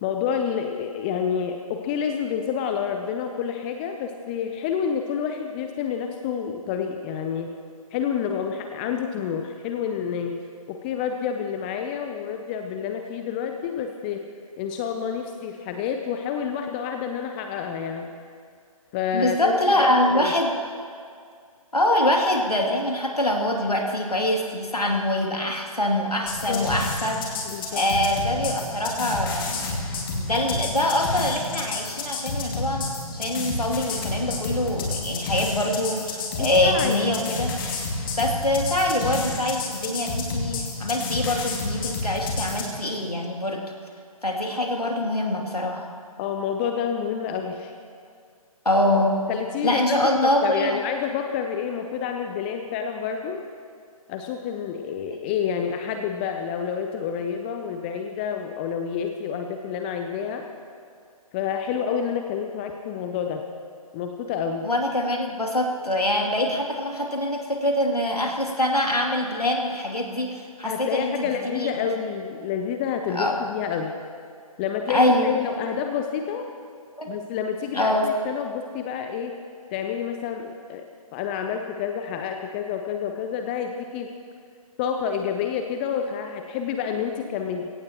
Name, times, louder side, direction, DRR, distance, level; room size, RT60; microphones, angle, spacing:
voice 1, 0.0-7.5 7.9-10.4 10.7-14.2 14.6-18.1 18.9-19.5 20.0-20.3 26.5-26.7 27.4-27.8 36.4-37.0 46.2-47.7 49.3-53.4 54.1-60.5 61.3-63.4 63.9-64.7 70.6-73.9 74.6-76.5 77.1-79.3 79.7-80.8 81.1-84.1 84.8-87.7, left 7 dB, 15° left, 5 dB, 0.6 m, -28 dB
voice 2, 19.1-20.6 21.7-27.4 27.7-29.8 30.1-37.5 38.1-43.6 44.2-45.9 48.6-49.2 49.6-50.8 64.6-71.7 73.1-73.4 74.9-75.3 77.0-77.1 77.7-78.1, left 1 dB, 90° left, 0 dB, 2.7 m, -24 dB
sound 1, 26.3-42.7, left 3 dB, 35° left, 2.8 m, -30 dB
23.0 x 17.0 x 3.0 m, 2.2 s
figure-of-eight pair, 140°, 19 cm